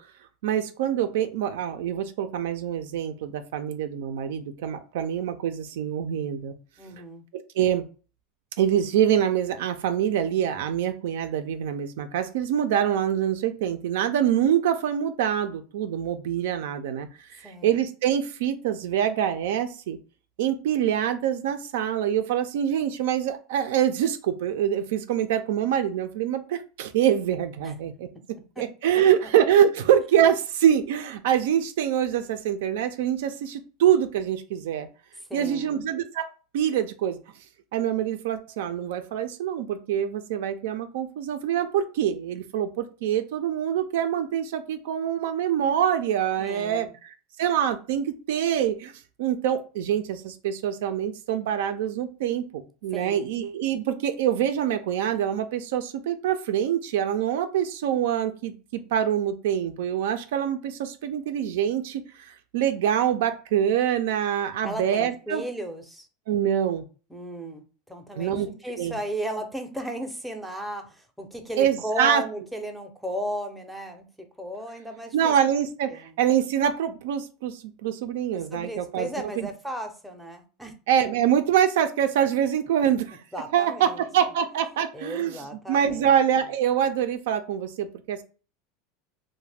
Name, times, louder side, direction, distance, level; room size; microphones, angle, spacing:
voice 1, 0.4-6.5 7.6-7.8 8.6-20.0 20.4-28.1 28.6-34.9 35.3-36.3 36.5-37.2 37.7-48.9 49.2-65.4 66.3-66.8 68.2-68.5 68.8-69.0 71.6-72.2 75.1-79.5 80.9-83.2 83.5-88.2, right 9 dB, 75° right, 0.3 m, -25 dB
voice 2, 6.8-7.2 17.4-17.7 28.6-28.7 35.3-35.8 46.4-46.9 52.9-53.3 64.6-66.1 67.1-74.1 74.4-75.3 75.9-76.2 78.3-80.7 83.3-84.0 84.9-86.2, equal, ahead, 0.5 m, -35 dB
2.4 x 2.1 x 3.3 m
supercardioid pair, 120°, 0 cm